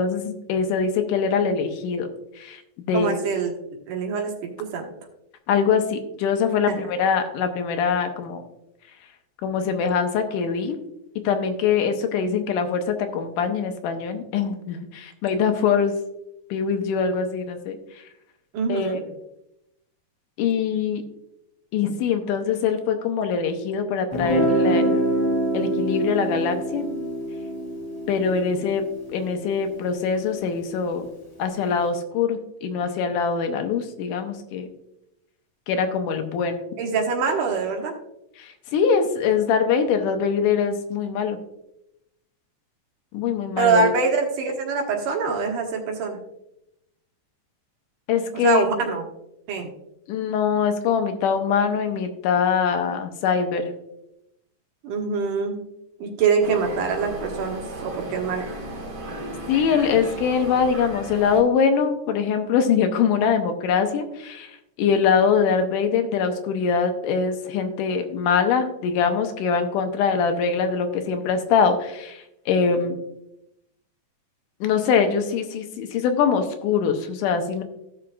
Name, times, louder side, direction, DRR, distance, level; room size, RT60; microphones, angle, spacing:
voice 1, 0.0-2.1 2.4-2.6 2.9-3.1 5.5-8.4 9.4-10.8 11.2-16.0 16.5-17.8 18.7-19.0 20.4-21.0 21.7-25.0 25.5-26.9 28.1-28.9 29.1-31.1 31.4-34.7 35.7-36.6 38.4-41.4 43.1-43.9 48.1-48.6 50.1-53.7 59.5-73.0 74.6-77.6, left 6 dB, 85° left, 6 dB, 2.4 m, -23 dB
voice 2, 2.9-3.5 3.9-4.9 6.7-6.8 18.5-19.0 36.8-37.9 43.6-46.2 48.3-49.0 49.5-49.7 54.8-55.6 56.0-58.5, right 5 dB, 75° right, 1 dB, 2.9 m, -24 dB
Guitar, 24.1-29.9, right 1 dB, 55° left, 4.6 m, -25 dB
sound 1, 56.4-61.4, right 1 dB, 35° right, 1.6 m, -35 dB
15.5 x 6.1 x 2.4 m, 0.85 s
omnidirectional pair, 3.7 m